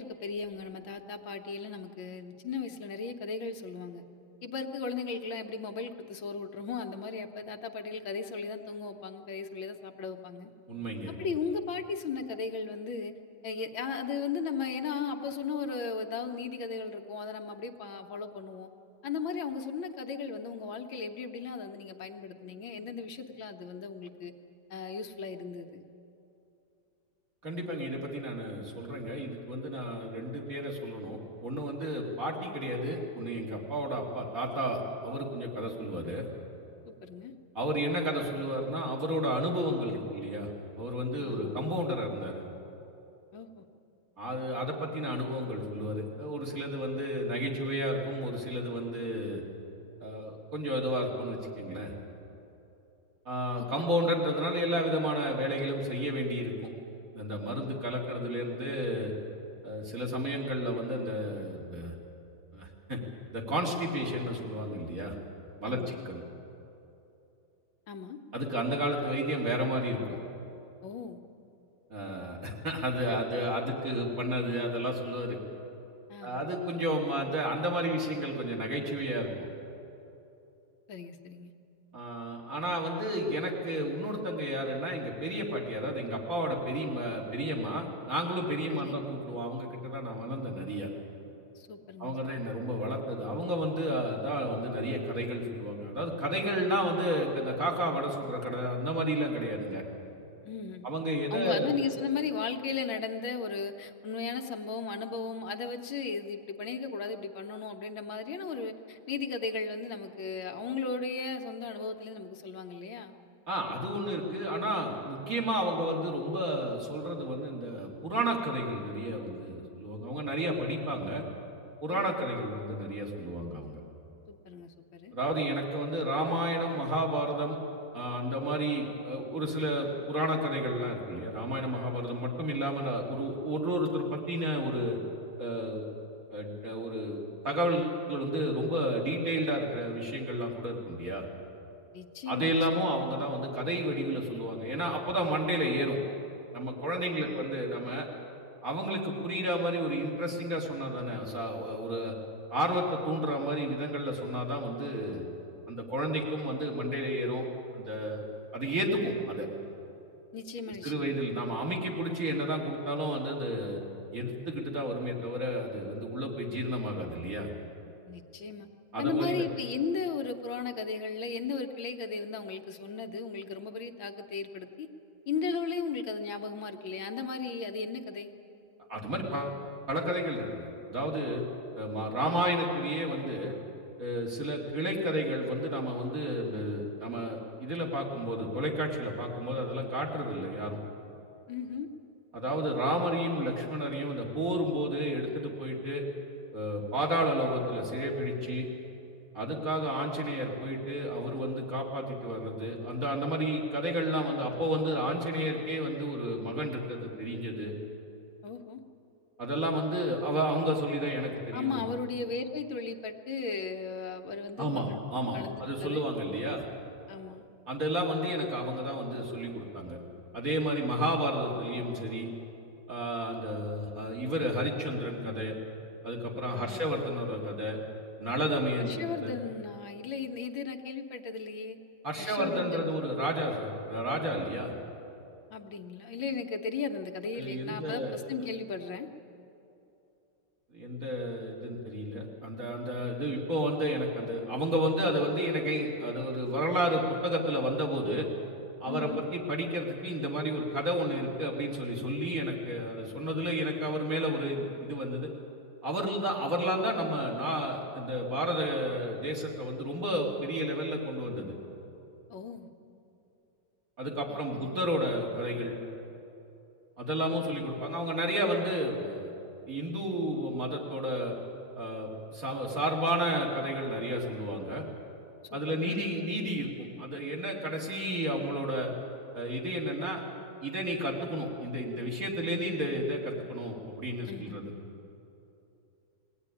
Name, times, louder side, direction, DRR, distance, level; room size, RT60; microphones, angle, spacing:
voice 1, 0.0-4.0 4.4-10.5 11.1-13.1 13.4-18.7 19.0-24.3 24.7-25.8 36.9-37.3 41.2-41.6 43.3-43.7 53.6-53.9 65.6-66.0 67.9-68.2 70.8-71.2 76.1-76.5 80.9-81.5 88.7-89.0 91.6-92.2 100.4-100.9 101.3-113.2 121.9-122.2 124.3-125.1 141.9-143.0 147.0-147.5 160.3-161.1 168.0-168.7 169.0-174.9 175.3-178.3 191.5-191.9 208.4-208.8 211.5-215.0 215.3-216.0 217.1-217.5 226.5-226.9 228.8-231.8 232.2-232.9 235.5-239.1 248.9-249.2 262.3-262.7 264.3-264.8 275.5-276.0 284.3-284.6, left 5 dB, 85° left, 5 dB, 1.8 m, -36 dB
voice 2, 10.7-11.1 27.4-36.3 37.5-40.5 40.8-42.4 44.2-49.4 50.0-51.9 53.2-56.7 57.1-59.1 59.6-61.9 62.5-63.0 63.3-65.2 65.6-65.8 66.0-66.2 68.3-70.2 71.9-75.4 76.2-79.5 81.9-90.9 92.0-99.8 100.8-101.7 113.5-121.2 121.8-123.8 125.1-127.6 127.9-135.0 135.4-135.8 136.3-141.3 142.3-146.0 146.5-148.1 148.6-152.1 152.5-155.2 155.7-157.4 157.7-158.2 158.5-159.5 160.8-163.8 164.1-167.5 168.9-169.5 178.9-179.6 179.9-181.4 181.7-183.6 184.0-190.8 192.3-196.0 196.5-198.7 199.3-207.7 209.4-211.8 214.6-216.6 217.7-220.0 220.3-222.3 222.9-225.5 226.0-227.8 228.2-229.3 232.0-234.7 237.4-238.3 240.7-248.3 248.8-255.3 255.8-261.5 264.0-265.8 267.0-269.3 269.7-271.4 271.8-274.9 275.5-278.9 279.3-280.2 280.6-284.7, equal, 45° right, -1 dB, 3.4 m, -32 dB
21.5 x 16.5 x 9.9 m, 2.8 s
omnidirectional pair, 2.1 m